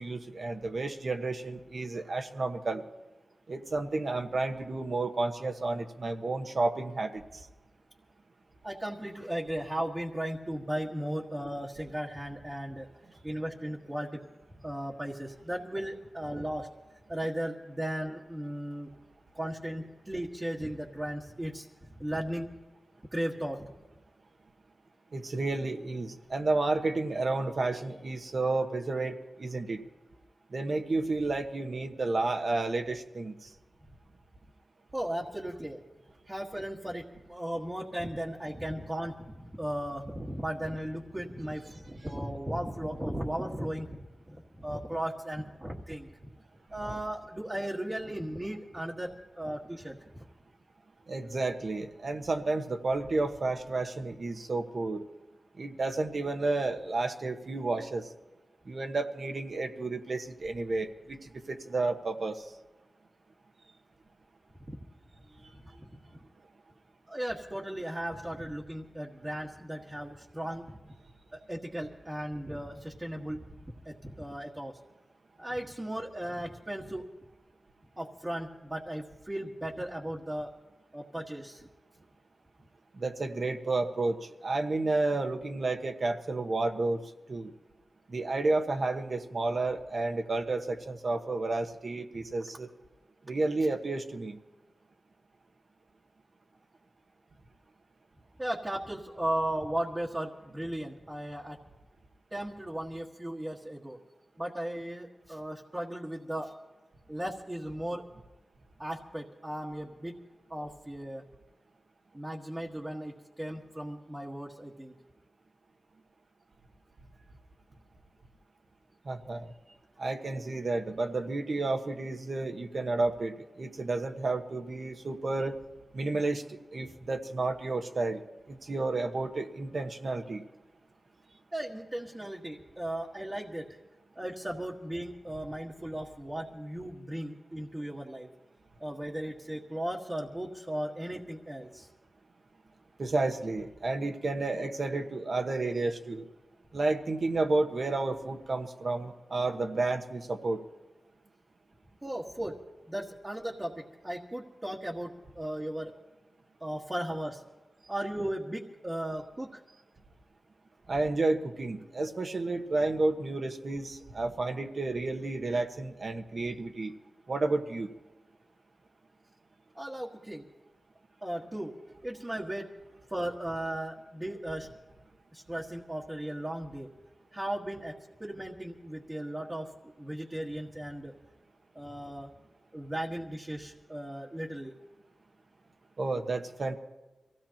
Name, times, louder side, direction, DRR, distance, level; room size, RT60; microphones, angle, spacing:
voice 1, 0.0-2.8 3.5-7.2 25.1-29.8 30.5-33.5 51.1-55.0 55.6-58.1 58.7-62.5 83.0-87.0 87.3-87.5 88.1-92.7 93.3-94.4 119.0-119.5 120.0-125.6 125.9-128.2 128.5-130.4 143.0-146.2 146.7-150.6 160.9-166.9 167.3-167.9 186.0-186.8, right 3 dB, 50° right, 5 dB, 1.3 m, -31 dB
voice 2, 8.6-12.9 13.2-14.2 14.6-16.7 17.1-18.9 19.3-22.5 23.1-23.7 34.9-35.8 36.3-46.2 46.7-49.1 49.4-50.2 65.4-66.2 67.1-70.6 71.3-73.4 73.8-74.7 75.4-77.0 78.0-80.5 80.9-81.7 98.4-101.6 102.3-104.0 104.4-106.5 107.1-108.0 108.8-110.2 110.5-111.2 112.1-114.9 131.5-133.7 134.1-138.3 138.8-141.9 152.0-152.6 152.9-155.9 156.6-157.4 157.9-159.6 169.8-170.5 171.2-171.7 172.0-172.7 173.1-174.7 175.3-176.9 177.3-179.7 180.0-181.1 181.8-182.3 182.7-184.7, right 1 dB, 15° right, -4 dB, 1.6 m, -36 dB
25.0 x 16.5 x 2.9 m, 1.2 s
wide cardioid pair, 115°, 0 cm